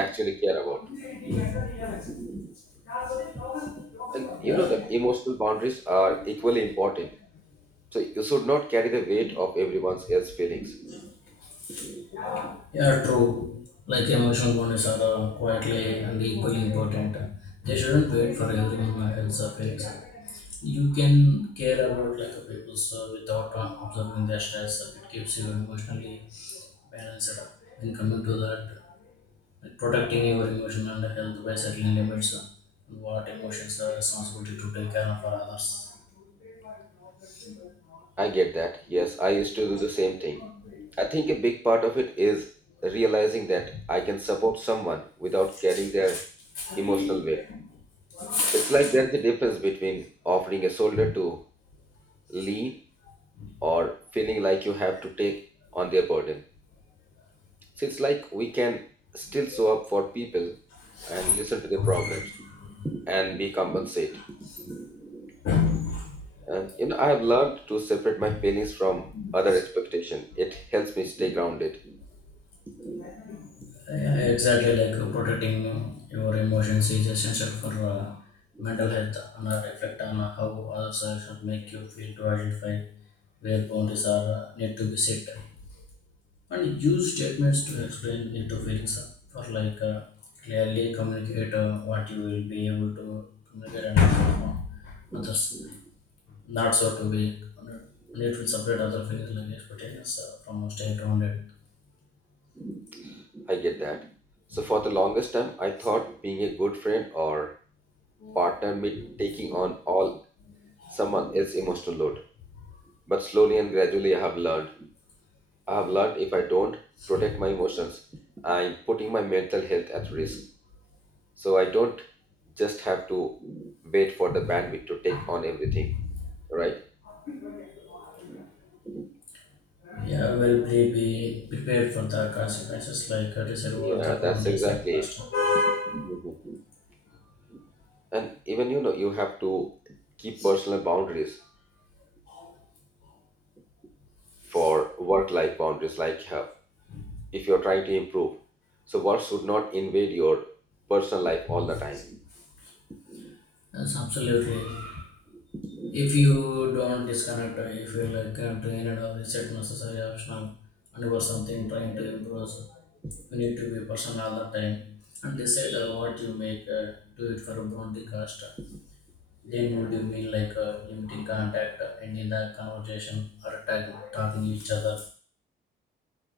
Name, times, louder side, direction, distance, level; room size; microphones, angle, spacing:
voice 1, 0.0-0.8 1.3-1.4 2.1-2.5 4.1-7.1 7.9-11.1 11.8-12.1 13.3-13.4 14.0-14.2 38.2-40.4 41.0-42.5 42.8-46.2 46.8-47.4 48.5-51.4 52.3-52.7 53.6-55.4 55.7-56.4 57.8-58.8 59.1-60.5 61.1-62.2 62.8-65.3 66.5-69.1 69.3-72.0 72.8-73.1 74.1-74.3 78.5-78.6 95.1-95.7 98.1-98.2 102.6-104.1 104.5-107.5 108.3-110.2 110.9-112.2 113.1-114.9 115.7-116.8 117.1-118.0 118.4-120.4 121.4-122.0 122.6-125.9 126.5-126.8 128.3-128.4 128.8-129.1 133.7-135.1 136.0-136.6 137.5-137.6 138.1-139.7 140.2-141.4 144.5-146.5 147.3-148.3 148.9-150.5 150.9-152.2 153.1-153.3 155.6-156.1 163.0-163.1 168.7-168.8, right 1 dB, 10° right, 0.6 m, -27 dB
voice 2, 0.7-2.2 2.8-5.1 6.0-6.2 7.0-7.1 9.1-9.4 10.9-11.0 11.4-26.7 26.9-28.9 29.6-32.5 32.9-35.9 36.4-38.0 38.9-39.1 39.7-39.8 40.3-40.9 45.7-46.2 46.6-47.7 48.1-48.9 51.0-51.1 53.4-53.6 59.3-59.6 60.9-61.4 61.8-63.0 64.1-64.2 65.4-66.2 68.3-68.4 69.0-69.3 73.0-78.2 78.6-82.9 83.4-85.5 86.5-90.1 90.4-93.3 93.5-95.5 96.5-97.9 98.1-101.5 104.5-104.6 108.2-108.4 109.5-110.0 110.8-111.3 115.7-116.0 117.1-117.3 124.3-124.5 125.1-125.3 125.6-126.2 127.1-128.5 129.8-136.1 140.4-140.5 142.3-142.5 144.5-144.6 146.9-147.3 151.5-151.8 153.7-155.1 155.9-160.5 160.9-162.8 163.3-165.0 165.2-168.5 169.4-175.1, left 5 dB, 65° left, 0.6 m, -29 dB
2.2 x 2.0 x 3.6 m
cardioid pair, 90°, 20 cm